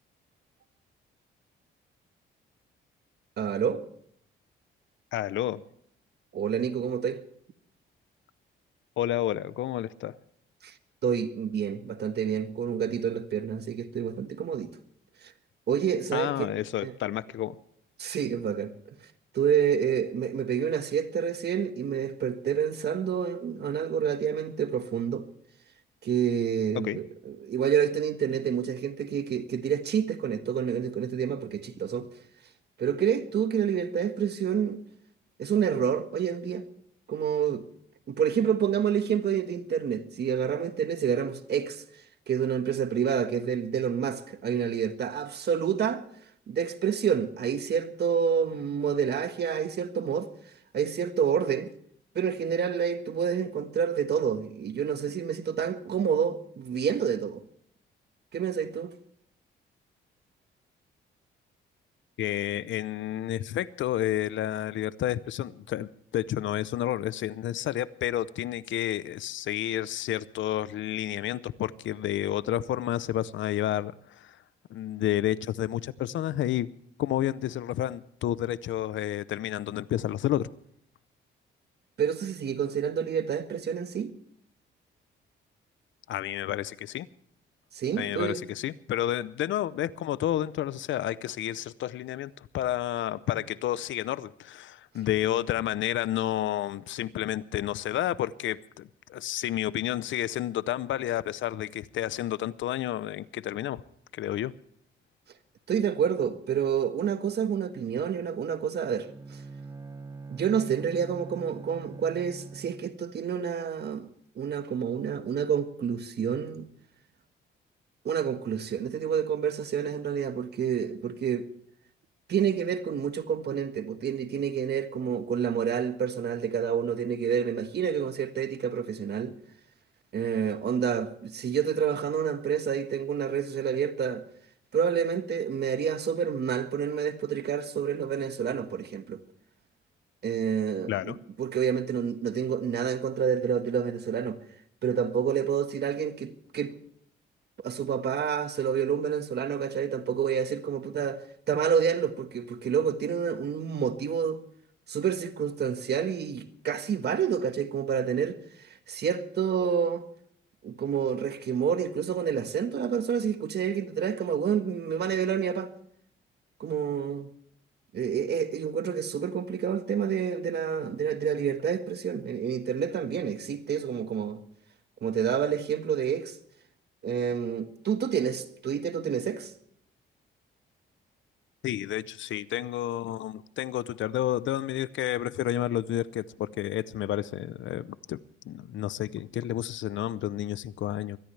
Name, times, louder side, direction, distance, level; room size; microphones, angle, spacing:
voice 1, 3.4-3.8 6.3-7.2 10.6-10.7 11.0-14.7 15.2-15.3 15.7-16.5 16.8-16.9 18.0-18.7 19.3-25.3 26.0-32.1 32.8-34.8 35.4-36.6 37.1-37.6 38.1-41.8 42.3-46.0 46.5-50.3 50.7-51.7 52.1-57.4 58.3-58.9 82.0-84.1 87.7-88.4 105.7-109.4 110.3-114.1 114.3-116.7 118.0-121.5 122.3-129.4 130.1-134.2 134.7-139.2 140.2-144.4 144.8-146.7 147.6-154.4 154.9-158.4 158.9-160.0 160.6-165.7 166.6-167.3 167.9-174.4 175.0-176.4 177.0-179.5, right 8 dB, 55° right, 1.5 m, -28 dB
voice 2, 5.1-5.6 9.0-10.1 16.1-17.6 26.7-27.0 62.2-74.3 74.7-76.7 77.0-80.5 86.1-87.1 88.0-103.8 104.1-104.5 140.9-141.2 181.6-188.2 188.5-191.2, left 12 dB, 75° left, 0.7 m, -30 dB
Bowed string instrument, 108.9-113.0, right 4 dB, 20° right, 1.5 m, -43 dB
22.5 x 16.0 x 3.3 m
cardioid pair, 90°, 20 cm